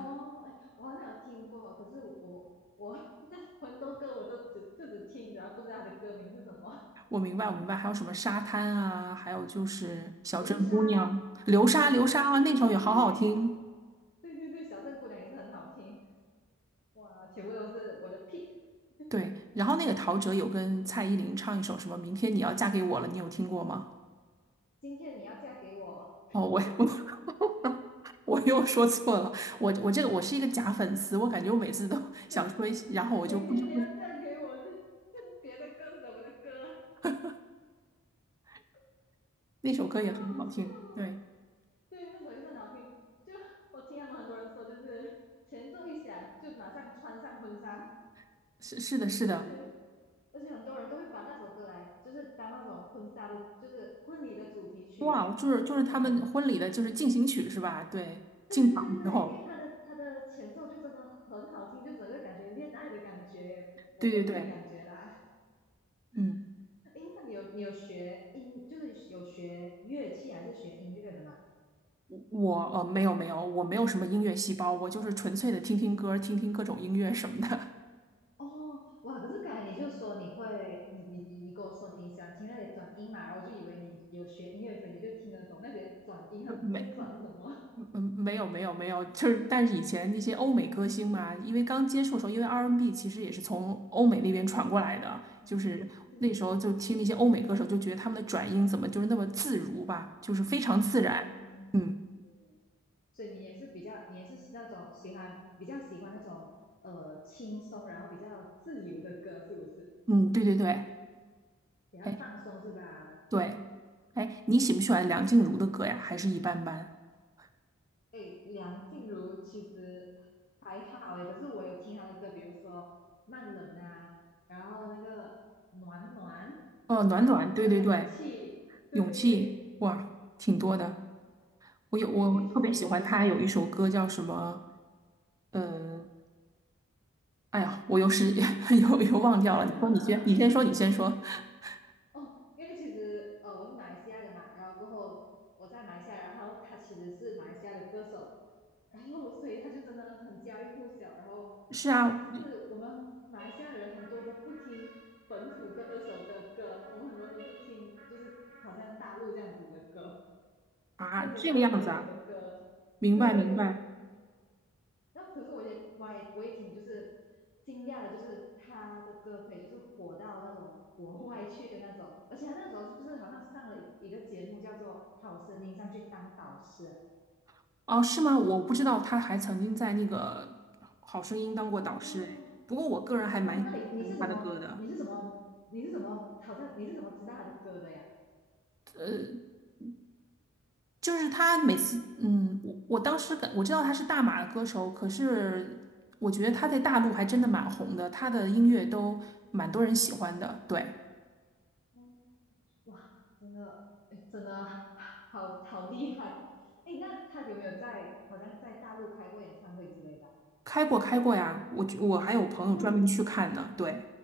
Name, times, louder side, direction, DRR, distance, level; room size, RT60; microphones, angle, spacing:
voice 1, 0.0-2.4 2.8-3.1 3.3-6.8 10.4-11.0 12.0-13.2 14.2-16.0 16.9-18.4 24.8-26.4 26.6-26.8 32.3-32.4 33.2-34.8 35.1-36.7 39.9-41.0 41.9-42.9 43.3-45.1 45.5-47.8 49.2-49.7 50.3-55.2 55.5-56.1 58.5-63.7 64.0-65.2 66.9-71.4 78.4-87.6 95.4-96.8 101.0-102.5 103.1-106.5 106.8-109.9 111.9-113.2 118.1-120.2 120.6-122.9 123.3-124.1 124.5-125.3 125.7-126.6 127.1-128.5 128.9-129.5 132.1-133.3 139.5-140.4 142.1-142.3 142.6-145.2 145.6-148.3 148.9-151.5 152.0-154.9 155.3-158.3 158.6-160.1 161.2-162.6 163.2-163.7 165.1-167.1 167.7-177.0 181.8-182.5 183.4-184.5 184.8-185.3 185.7-188.0 201.9-202.2 202.9-203.1 203.4-203.8 204.1-206.4 206.9-210.3 212.6-212.9, left 1 dB, 40° left, -1 dB, 1.2 m, -44 dB
voice 2, 7.1-13.6 19.1-23.9 26.3-27.2 27.4-27.9 28.3-33.9 37.0-37.4 38.5-38.6 39.6-41.2 48.6-49.5 55.0-58.2 58.5-59.3 64.0-64.5 66.1-66.5 72.1-77.7 86.5-87.1 87.8-101.3 101.7-102.0 110.1-110.9 112.1-112.2 113.3-113.7 114.2-116.9 126.9-128.1 128.9-129.5 129.8-130.1 130.4-131.0 131.9-134.6 135.5-136.1 137.5-141.8 151.7-152.4 161.0-162.0 163.0-163.8 177.9-180.6 181.1-182.3 182.7-183.7 184.0-184.7 188.9-189.4 189.8-190.0 191.0-195.8 196.2-200.9 210.7-214.0, right 2 dB, 15° right, 11 dB, 0.4 m, -29 dB
sound 1, 153.4-159.3, right 2 dB, 35° right, 2.4 m, -54 dB
18.5 x 6.2 x 4.6 m, 1.5 s
head